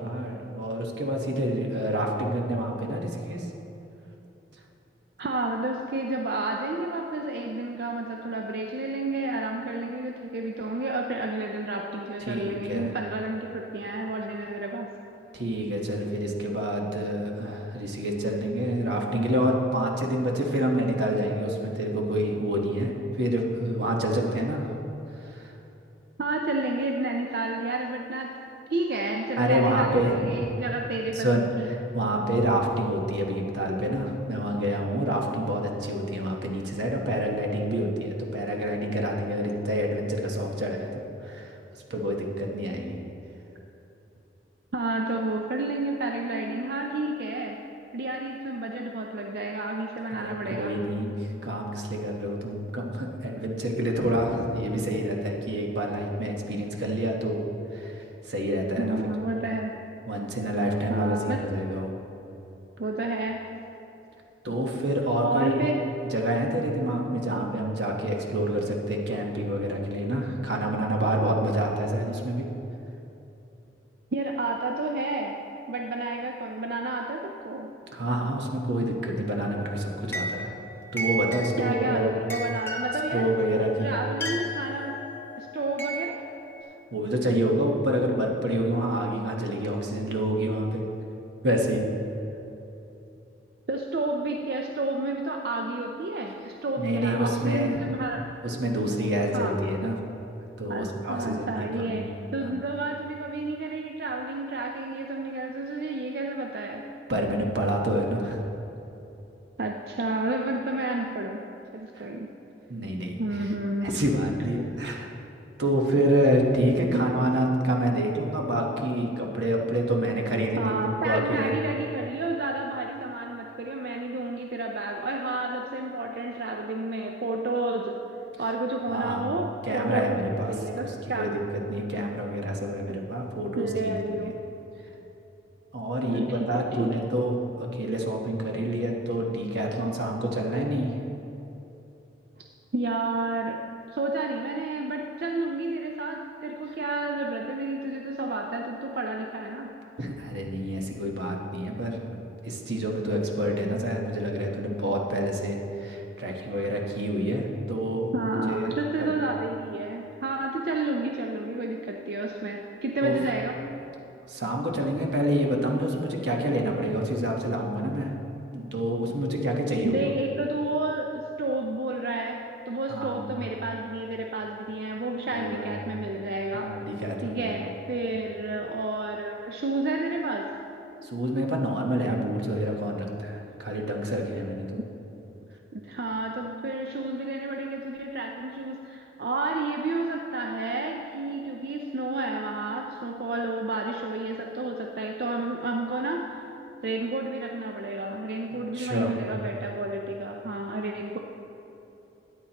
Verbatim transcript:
और उसके बाद सीधे राफ्टिंग करने वहां पे ना ऋषिकेश। हाँ मतलब उसके जब आ जाएंगे वापस एक दिन का मतलब थोड़ा ब्रेक ले लेंगे, आराम कर लेंगे, क्योंकि थके भी तो होंगे, और फिर अगले दिन राफ्टिंग के लिए चल लेंगे, ठीक है। क्योंकि पंद्रह दिन की छुट्टियां हैं, हॉलीडेज है मेरे पास। ठीक है चल, फिर इसके बाद अ, ऋषिकेश चल लेंगे राफ्टिंग के लिए, और पाँच छः दिन बचे फिर हम नैनीताल जाएंगे, उसमें तेरे को कोई वो नहीं है, फिर वहाँ चल सकते हैं ना। हाँ चल लेंगे नैनीताल यार, बट ना ठीक है, चलो अरे वहाँ नैनीताल पे चल लेंगे, एक जगह तेरे सुन, पसंद की। वहाँ पे राफ्टिंग होती है भीमताल पे ना, मैं वहाँ गया हूँ, राफ्टिंग बहुत अच्छी होती है वहाँ पे नीचे साइड, और पैराग्लाइडिंग भी होती है, तो पैराग्लाइडिंग करा देंगे अगर इतना एडवेंचर का शौक चढ़ा है तो, उस पर कोई दिक्कत नहीं आएगी। हाँ तो वो कर लेंगे पैराग्लाइडिंग, हाँ ठीक है। बट यार इसमें बजट बहुत लग जाएगा, अभी से बनाना अरे पड़ेगा। कोई नहीं, काम किस लिए कर रहे हो तुम, कम एडवेंचर के लिए थोड़ा ये भी सही रहता है कि एक बार लाइफ में एक्सपीरियंस कर लिया तो सही रहता है ना हाँ फिर, वो तो है। Once in a life time वाला हाँ सीन हो बस जाएगा वो। वो तो है। तो फिर और और कोई फिर जगह है तेरे दिमाग में जहाँ पे हम जाके एक्सप्लोर कर सकते हैं कैंपिंग वगैरह के लिए ना, खाना बनाना बाहर बहुत मज़ा आता है शायद उसमें भी। यार आता तो है, बट बनाएगा कौन, बनाना आता है सबको। हाँ हाँ, उसमें कोई दिक्कत नहीं, बनाने में सब कुछ आता है। तो वो बता, क्या स्टोव क्या आता है वगैरह, बनाना, मतलब यार स्टोव वगैरह की, ट्रैवलिंग में खाना, स्टोव वगैरह। वो भी तो चाहिए होगा, ऊपर अगर बर्फ़ पड़ी होगी वहाँ आगे कहाँ चलेगी, ऑक्सीजन लो होगी वहाँ पे वैसे ही। तो स्टोव भी क्या, स्टोव में भी तो आग ही होती है, स्टोव नहीं क्या नहीं, ऑक्सीजन से उसमें भरा। उसमें दूसरी गैस जलती है हाँ ना, तो उसमें अच्छा ऑक्सीजन अच्छा की ये कमी है। तो हाँ। तो बात तुमने कभी नहीं करी कि ट्रैवलिंग ट्रैकिंग ये तुमने कैसे, तो तुझे ये कैसे पता है। पर मैंने पढ़ा तो है ना। अच्छा मतलब तो मैं अनपढ़ हूँ, चल कोई नहीं। नहीं नहीं, हम्म। ऐसी बात नहीं है। तो फिर ठीक है, खाना वाना का मैं देख लूँगा, बाकी कपड़े वपड़े तो मैंने खरीद ही लिए, हाँ तो पैक अकेले। हैवी रेडी कर लियो, ज्यादा भारी सामान मत करियो, मैं नहीं दूंगी तेरा बैग। और हाँ सबसे इम्पोर्टेंट ट्रैवलिंग में फोटोज, और कुछ होना हो हाँ तो कैमरा है मेरे ले पास, लेगा उसकी कोई कैमरा, दिक्कत नहीं, कैमरा वगैरह सब है मेरे पास, फोटोज़ ले खींच आइयो। लेंगे। और ये तो बता, ठीक है ठीक तूने है। तो अकेले शॉपिंग कर ही लिया, तो डीकैथलॉन शाम को चलना है नहीं। यार सोचा नहीं मैंने, बट चल लूंगी तेरे साथ, तेरे को क्या जरूरत है मेरी, तुझे तो सब आता है, तू तो पढ़ा लिखा है ना। अरे नहीं ऐसी कोई बात नहीं है, पर इस चीज़ों में तो एक्सपर्ट है ना शायद, मुझे लग रहा है तूने बहुत पहले से ट्रैकिंग वगैरह की हुई है, तो मुझे हाँ तुझसे तो ज्यादा ही की है। हाँ तो चल लूंगी चल लूंगी, कोई दिक्कत नहीं है उसमें। कितने तो बजे जाएगा। शाम को चलेंगे। पहले ये बताऊँ तो उसमें मुझे क्या क्या लेना पड़ेगा, उस हिसाब से लाऊंगा ना मैं, तो उसमें मुझे क्या क्या चाहिए होगा। देख एक तो तू वो स्टोव बोल रहा है, तो वो स्टोव तो हाँ मेरे पास भी है, तेरे पास भी है, वो शायद हाँ, विकैट में मिल जाएगा। ठीक डीकैथलॉन है। में। फिर और शूज है तेरे पास। शूज़ मेरे पास नॉर्मल है, बूट्स वगैरह कौन रखता है, खाली टंग से रखे हैं मैंने तो। हाँ तो फिर शूज भी लेने पड़ेंगे तुझे, ट्रैकिंग शूज। और ये भी हो सकता है कि क्योंकि स्नो है वहाँ, स्नोफॉल हो, बारिश हो, ये सब तो हो सकता है, तो हम हमको ना रेनकोट भी रखना पड़ेगा, रेनकोट भी अच्छा, वहीं मिलेगा बेटर क्वालिटी का, हाँ रेनकोट।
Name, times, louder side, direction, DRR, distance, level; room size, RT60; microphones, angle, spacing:
voice 1, 0.0-3.5 12.3-12.9 15.3-24.7 25.3-25.5 29.4-30.3 31.2-41.5 41.9-43.0 50.1-57.4 57.7-59.0 60.1-61.9 64.4-65.7 66.1-72.5 77.9-80.5 80.9-82.1 83.1-83.9 86.9-90.8 91.4-91.8 96.8-97.7 98.4-100.0 100.6-101.5 101.8-102.1 102.4-102.5 107.1-108.4 112.0-112.1 112.7-113.2 113.8-115.1 115.6-121.5 128.9-129.3 129.7-130.5 130.8-130.9 131.1-131.3 131.7-134.2 135.7-140.9 150.0-152.2 152.4-158.1 158.4-158.7 163.0-163.2 164.3-168.1 168.5-170.0 172.9-173.2 175.3-175.7 176.5-177.7 181.0-184.8 198.7-199.1, right 1 dB, 80° right, 1 dB, 1.2 m, -27 dB
voice 2, 5.2-14.9 26.2-28.4 28.7-31.7 44.7-47.6 47.9-50.7 58.8-59.8 60.9-61.5 62.8-63.6 65.2-65.9 67.3-67.5 74.1-77.7 81.6-83.3 83.8-85.1 85.4-86.2 93.7-98.3 99.3-99.6 100.7-106.8 109.6-111.4 111.7-112.3 113.2-113.9 116.9-117.1 120.6-128.1 128.4-131.3 133.6-134.4 136.0-136.9 142.7-149.7 158.1-163.6 169.8-176.7 177.2-180.6 185.7-196.5 196.8-201.2, right 2 dB, 60° right, 2 dB, 0.5 m, -30 dB
sound 1, 79.4-86.6, right 1 dB, 15° left, 0.7 m, -35 dB
13.0 x 9.6 x 2.9 m, 3.0 s
head